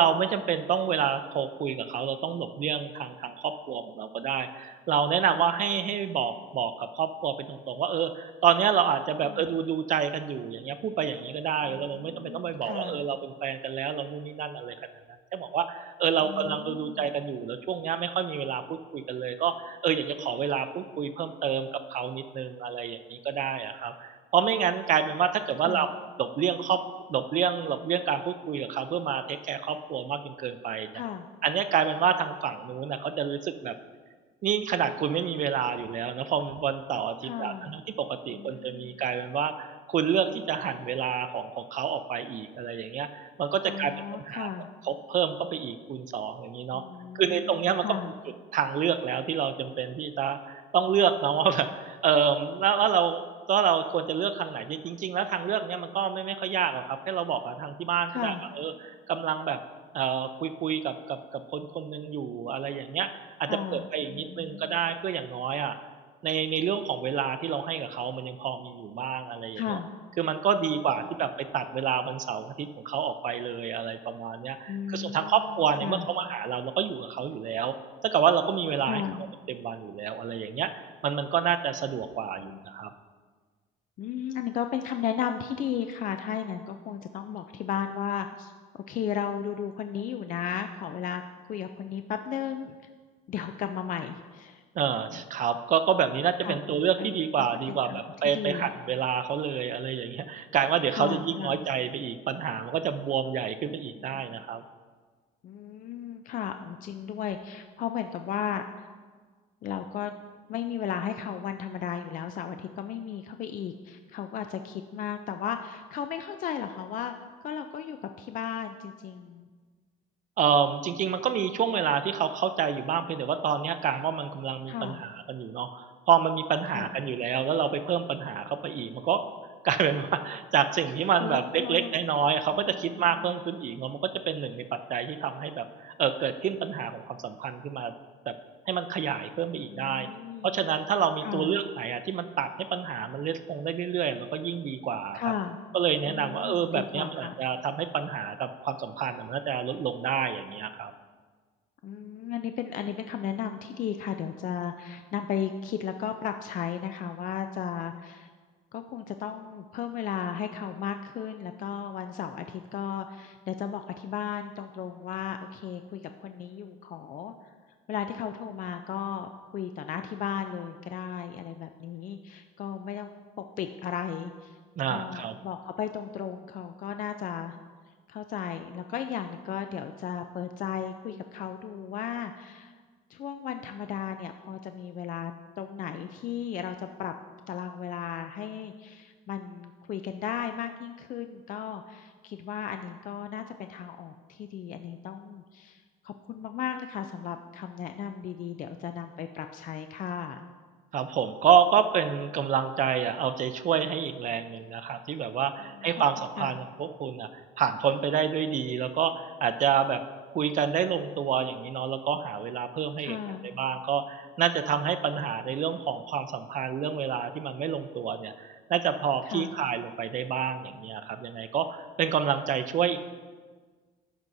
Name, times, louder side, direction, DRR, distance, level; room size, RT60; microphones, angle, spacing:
voice 1, 0.0-14.9 15.3-25.9 26.2-26.8 27.1-30.9 31.4-33.7 34.4-43.9 44.3-44.5 44.8-46.8 47.1-47.9 48.5-53.2 53.5-59.6 59.9-63.1 63.4-65.7 66.2-69.8 70.2-77.7 78.0-79.0 79.5-80.7 81.0-82.9 94.8-104.6 120.4-129.3 129.6-134.0 134.3-134.6 134.9-137.9 138.3-138.4 138.7-140.1 140.4-145.2 145.7-150.9 174.8-175.4 200.9-210.0 210.3-213.2 213.6-223.0, right 8 dB, 50° right, 11 dB, 0.5 m, -28 dB
voice 2, 11.6-13.0 16.2-17.1 25.7-25.9 30.9-31.3 37.2-37.7 38.3-39.0 43.7-44.7 46.7-48.1 58.1-58.4 63.5-63.8 64.1-64.8 69.6-69.9 74.7-76.1 78.9-79.2 82.4-82.6 84.0-91.2 91.5-92.8 93.3-94.6 95.1-95.2 96.4-97.1 97.4-98.7 100.9-101.7 103.7-104.3 105.4-108.9 109.6-110.1 110.5-117.1 117.4-119.5 124.7-125.0 126.7-126.9 131.2-132.0 132.5-133.3 139.5-140.6 141.2-141.5 145.1-145.6 146.1-147.3 151.8-158.3 158.7-167.5 167.9-174.6 174.9-177.6 178.1-182.8 183.1-187.1 187.5-200.5 205.6-205.9 206.4-206.5 213.0-213.5 219.2-219.5, left 9 dB, 50° left, 8 dB, 0.4 m, -35 dB
15.0 x 6.1 x 2.6 m, 1.5 s
cardioid pair, 110°, 17 cm